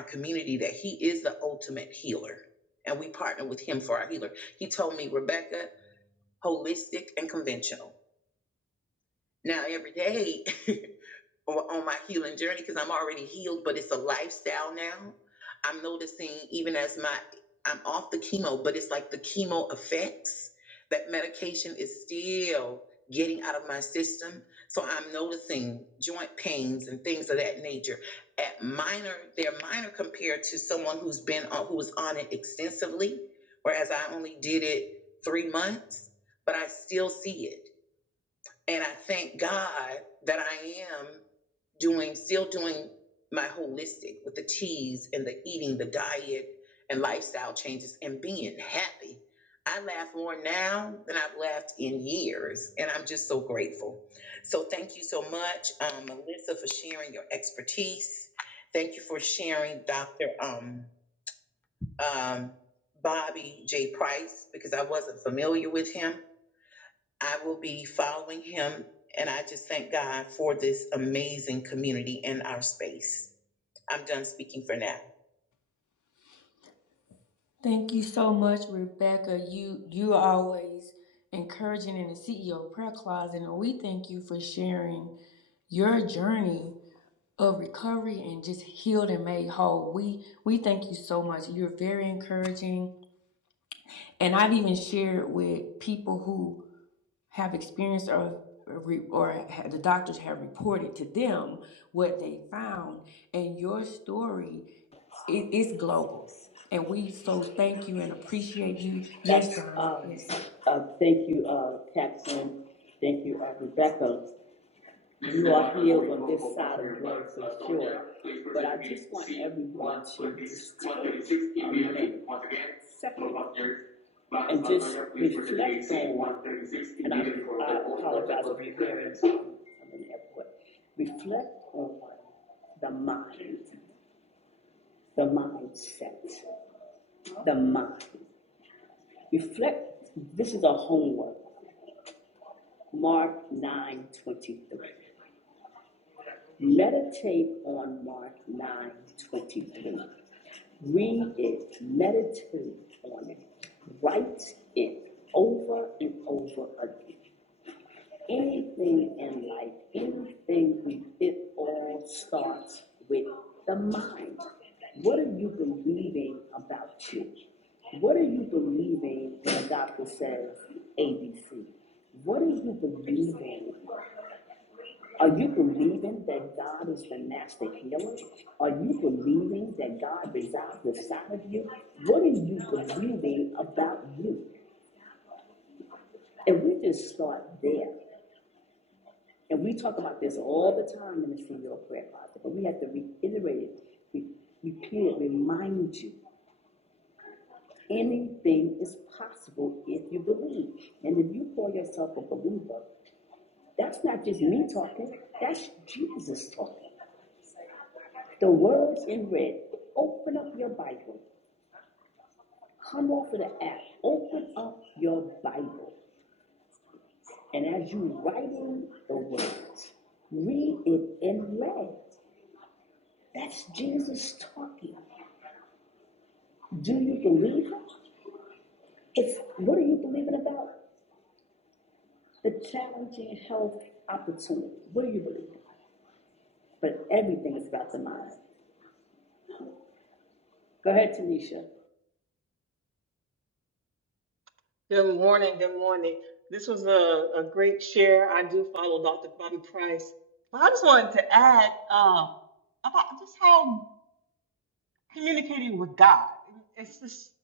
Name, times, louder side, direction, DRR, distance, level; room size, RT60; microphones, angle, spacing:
voice 1, 0.0-2.4 2.8-5.7 6.4-7.9 9.4-11.2 11.5-15.1 15.4-22.8 23.1-33.2 33.6-34.9 35.2-36.0 36.5-37.6 38.5-41.2 41.8-42.9 43.3-46.5 46.9-49.2 49.7-60.9 62.0-62.5 63.0-66.2 66.7-66.9 67.2-68.9 69.1-73.3 73.9-75.0, left 2 dB, 5° left, 8 dB, 0.5 m, -33 dB
voice 2, 77.6-80.8 81.3-85.1 85.7-86.7 87.4-92.9 93.9-96.5 97.3-98.4 98.7-104.6 105.3-106.2 106.7-110.2, left 6 dB, 80° left, 6 dB, 0.8 m, -29 dB
voice 3, 107.4-107.8 109.2-109.4 109.8-112.5 113.0-114.2 114.8-114.9 115.2-123.8 124.3-130.4 131.0-132.1 132.8-133.6 135.2-136.9 137.2-138.1 139.2-139.7 140.0-141.4 141.8-142.1 142.4-142.5 142.9-145.3 146.2-150.1 150.4-152.7 153.0-153.4 153.8-154.9 155.3-156.9 157.7-167.3 167.8-171.7 172.1-174.4 174.7-178.3 178.6-184.4 185.0-185.4 185.7-186.0 186.4-188.2 189.5-193.7 194.1-194.2 194.6-196.1 197.2-202.8 203.8-206.9 207.6-209.5 209.9-211.2 211.7-211.8 212.8-215.9 217.3-219.9 220.3-221.9 222.6-222.7 223.3-225.6 226.7-228.0 228.4-228.6 229.1-230.7 232.4-233.7 234.1-235.5 236.8-238.4 239.5-239.7 240.8-241.6, left 2 dB, 20° left, 8 dB, 0.9 m, -30 dB
voice 4, 244.9-246.1 246.5-250.0 250.5-252.3 252.9-253.0 253.4-253.8 255.1-256.4 256.8-257.2, right 5 dB, 45° right, 10 dB, 0.5 m, -22 dB
5.9 x 4.3 x 6.4 m, 0.78 s
cardioid pair, 45°, 30 cm